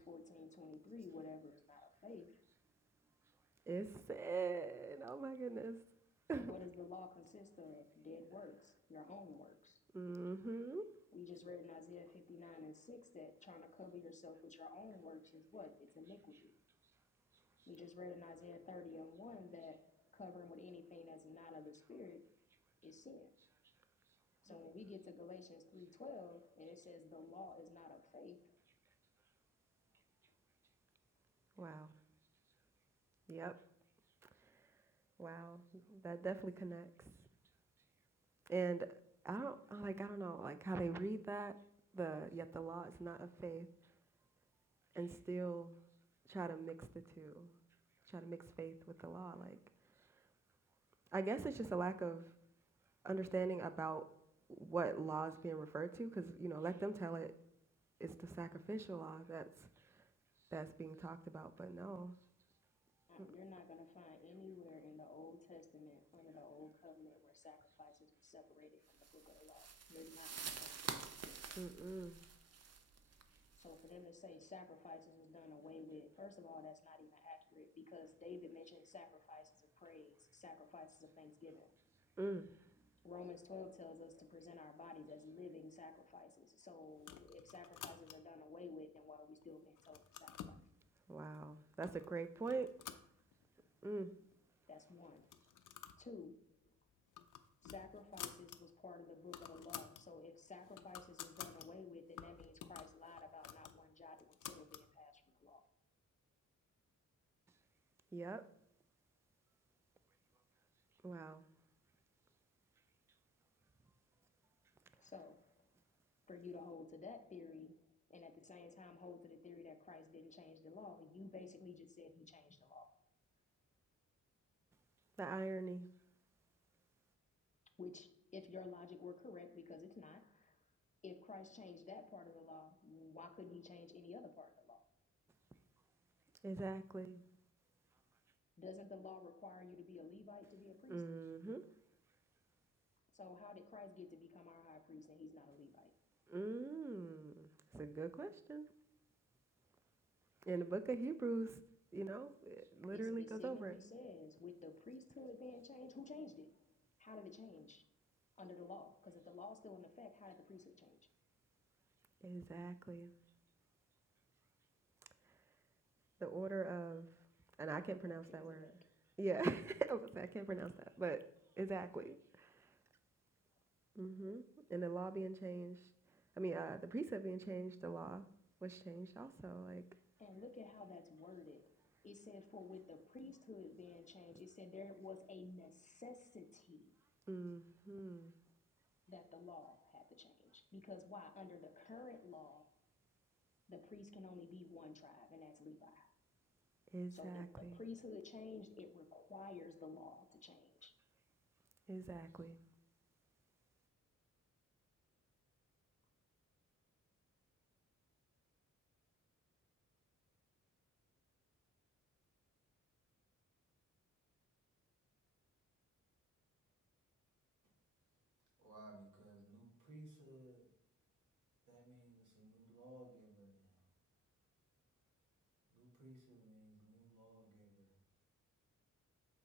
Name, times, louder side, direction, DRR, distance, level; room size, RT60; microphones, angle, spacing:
voice 1, 0.0-2.4 6.3-9.8 11.1-16.5 17.7-22.2 22.8-23.3 24.4-28.5 63.1-70.9 73.6-81.7 83.0-90.6 94.7-95.3 96.0-96.7 97.6-105.6 115.0-115.7 116.3-117.8 118.1-122.9 127.8-130.6 131.0-134.8 138.6-141.0 143.1-145.9 152.9-156.7 157.0-157.8 158.4-161.1 168.0-168.7 180.2-181.7 182.0-186.9 189.1-192.7 193.7-196.1 197.1-200.9, left 4 dB, 25° left, 7 dB, 0.6 m, -54 dB
voice 2, 3.7-5.8 6.3-6.5 9.9-10.9 24.5-24.6 31.6-32.0 33.3-33.5 34.4-34.6 35.2-37.1 38.5-38.9 39.2-41.5 41.9-43.7 44.9-45.8 46.3-47.6 48.0-49.6 50.0-50.1 51.1-52.3 53.0-54.0 54.6-57.3 58.0-60.0 60.5-62.1 63.2-63.3 71.6-72.2 82.2-82.6 91.1-92.7 93.8-94.1 108.1-108.4 111.0-111.5 125.2-125.9 136.4-137.2 140.9-141.6 146.3-148.7 150.5-151.6 151.9-153.8 162.2-163.1 166.2-167.1 167.6-168.7 169.2-171.2 171.6-172.7 174.0-174.4 174.7-175.9 176.4-178.3 178.6-179.8 187.3-188.4 196.9-197.8 201.9-202.6, right 3 dB, 10° right, 11 dB, 0.3 m, -43 dB
sound 1, 69.0-73.9, right 6 dB, 55° right, 0.7 m, -49 dB
sound 2, 87.0-88.4 89.0-89.5 89.8-90.6 91.3-91.4 91.8-92.1 92.4-93.7 94.0-94.1 94.3-94.4 95.2-96.0 96.4-96.5 96.9-98.6 98.9-99.0 99.2-100.0 100.4-101.7 102.2-104.9, left 10 dB, 90° left, 0.6 m, -52 dB
voice 3, 218.6-220.7 221.7-223.7 225.7-227.9, right 1 dB, 75° right, -1 dB, 2.1 m, -59 dB
8.1 x 3.9 x 4.1 m, 0.71 s
cardioid pair, 105°, 31 cm